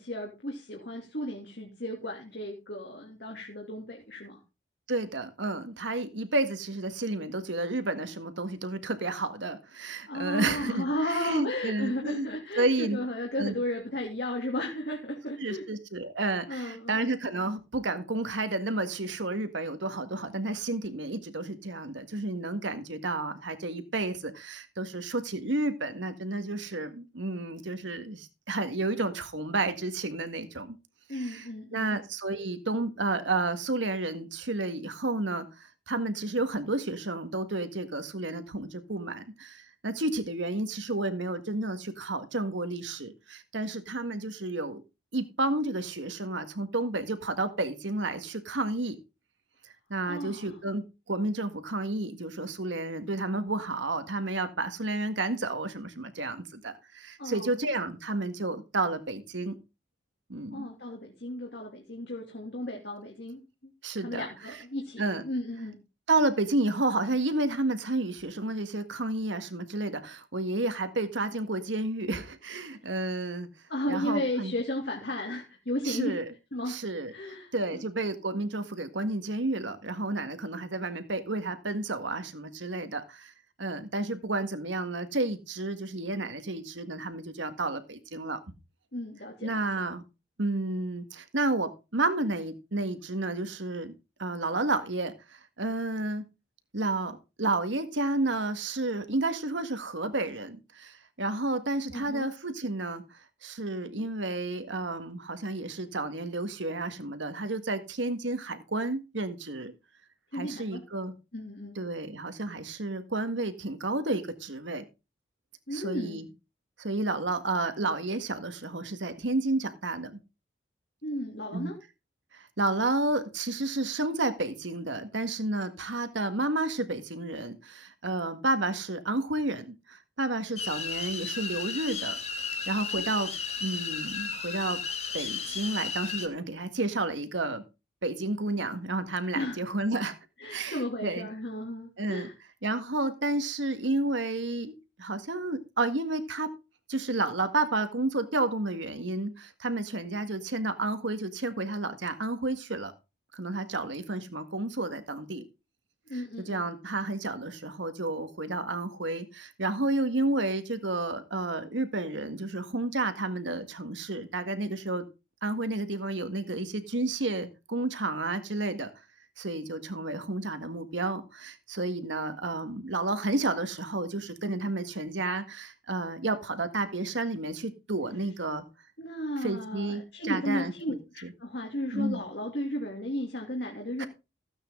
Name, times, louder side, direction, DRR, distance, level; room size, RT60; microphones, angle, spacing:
voice 1, 0.0-4.4 10.1-15.6 16.5-17.1 31.1-32.0 50.1-50.6 57.2-57.6 60.5-63.7 64.0-65.8 73.7-76.1 76.5-76.8 77.1-77.8 88.9-89.6 101.9-102.3 110.3-110.8 111.3-111.8 115.7-116.3 121.0-121.7 139.3-139.6 140.4-142.3 156.1-156.7 179.0-184.1, left 1 dB, 65° left, 0 dB, 3.0 m, -34 dB
voice 2, 4.9-12.3 12.6-13.0 13.4-13.6 15.4-30.8 31.1-44.8 45.1-49.0 49.9-59.6 60.3-60.7 63.8-64.3 65.0-65.2 66.1-73.5 73.9-74.5 75.8-76.3 76.7-77.1 77.5-83.3 83.6-88.4 89.4-90.0 90.4-93.9 94.2-96.2 96.7-109.7 110.3-111.1 111.8-114.9 115.7-116.3 116.8-120.2 121.5-121.7 122.3-132.2 132.7-133.3 133.6-134.8 135.1-137.6 138.0-140.1 140.5-141.3 142.0-142.3 142.6-146.5 146.9-152.9 153.3-155.5 156.1-165.1 165.4-168.9 169.4-178.6 179.4-181.0 181.2-181.3 181.9-182.2 184.0-184.1, right 2 dB, 85° right, 10 dB, 1.8 m, -31 dB
sound 1, 130.6-136.3, left 5 dB, 35° left, 1.8 m, -34 dB
16.5 x 8.8 x 3.8 m, 0.28 s
head